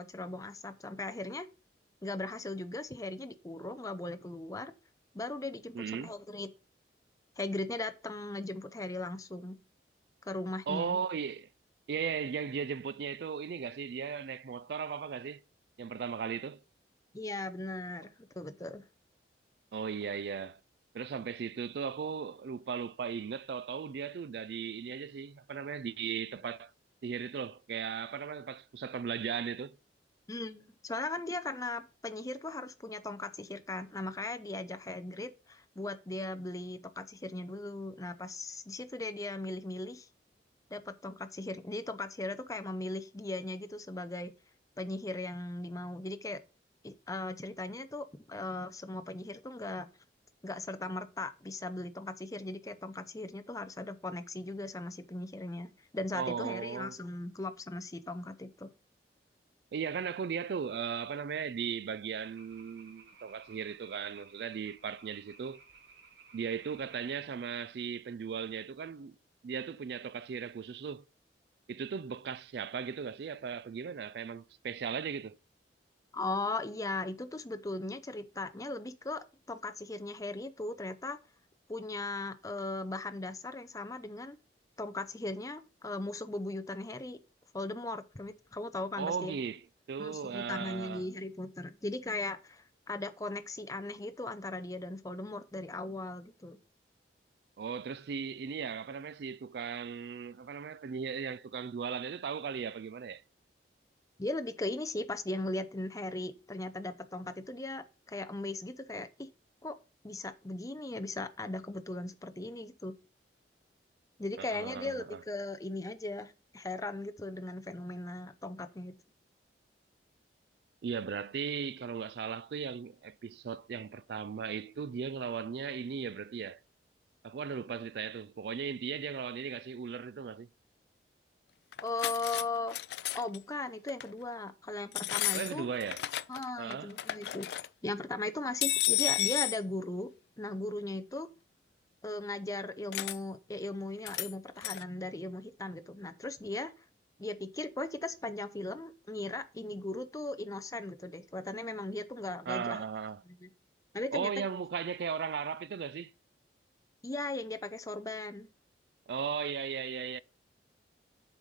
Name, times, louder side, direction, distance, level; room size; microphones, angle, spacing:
voice 1, 0.0-1.5 2.0-4.7 5.1-6.5 7.4-9.6 10.2-11.0 17.1-18.8 30.3-40.1 40.7-44.3 44.8-46.4 46.8-49.9 50.4-58.7 76.1-81.2 81.7-84.4 84.8-87.2 87.5-89.4 90.0-96.6 104.2-109.3 109.6-109.8 110.0-112.9 114.2-119.0 131.8-132.8 133.1-135.7 136.3-137.5 137.8-141.3 142.0-146.7 147.2-152.8 153.3-153.5 153.9-154.5 157.0-158.5, left 2 dB, 20° left, 0.6 m, -38 dB
voice 2, 5.7-6.1 10.7-11.5 11.9-15.4 15.8-16.6 19.7-20.6 20.9-26.7 27.0-29.8 56.1-57.0 59.7-65.6 66.3-69.2 69.4-71.0 71.7-75.4 89.0-89.6 89.9-91.0 97.6-103.2 114.4-115.2 120.8-126.6 127.2-130.5 135.3-136.1 136.6-136.9 152.5-153.2 154.1-156.1 159.1-160.2, right 6 dB, 65° right, 0.3 m, -37 dB
sound 1, 62.2-67.2, right 5 dB, 80° right, 1.7 m, -57 dB
sound 2, 131.7-132.4 132.7-133.4 133.9-134.1 134.9-136.4 136.7-137.7 138.6-139.6 142.9-143.2 144.1-144.3 144.6-144.8, left 16 dB, 65° left, 0.3 m, -32 dB
7.4 x 4.9 x 5.3 m
head